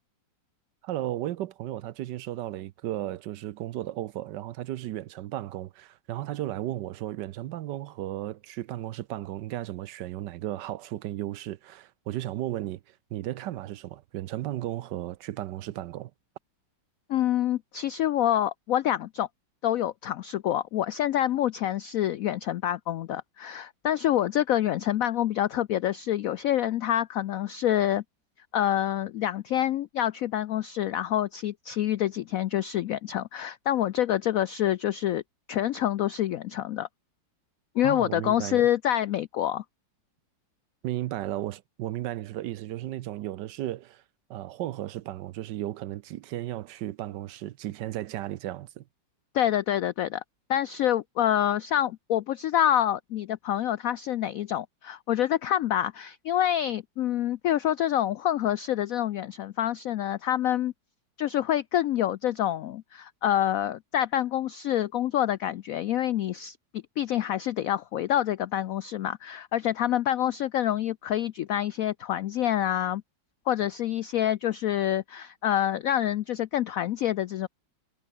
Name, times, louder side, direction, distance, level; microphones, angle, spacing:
voice 1, 0.8-16.1 37.8-38.6 40.8-44.0 44.3-48.8, right 14 dB, 70° right, 1.2 m, -35 dB
voice 2, 17.1-19.3 19.6-28.0 28.5-35.2 35.5-36.9 37.8-39.6 49.3-50.2 50.5-60.7 61.2-66.6 67.0-73.0 73.5-77.5, left 11 dB, 80° left, 0.7 m, -27 dB
omnidirectional pair, 2.0 m